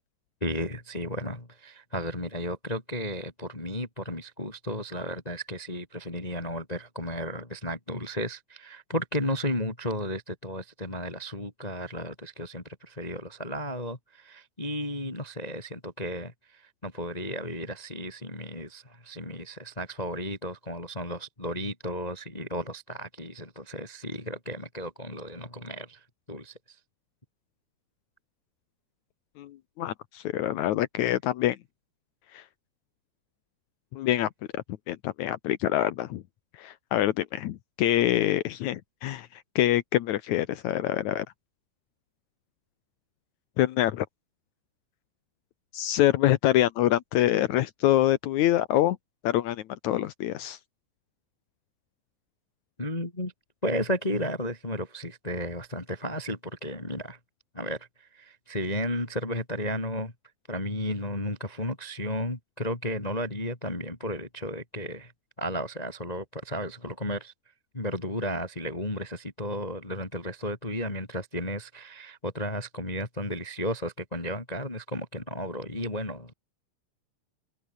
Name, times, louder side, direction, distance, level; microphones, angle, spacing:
voice 1, 0.4-26.5 52.8-53.3 53.6-57.2 57.5-60.1 60.5-65.1 65.4-67.3 67.7-76.3, equal, 10° left, 2.3 m, -34 dB
voice 2, 29.4-31.6 32.3-32.4 33.9-36.2 36.6-41.2 43.6-44.0 45.7-49.0 49.2-50.6, left 13 dB, 80° left, 1.7 m, -25 dB
omnidirectional pair, 4.7 m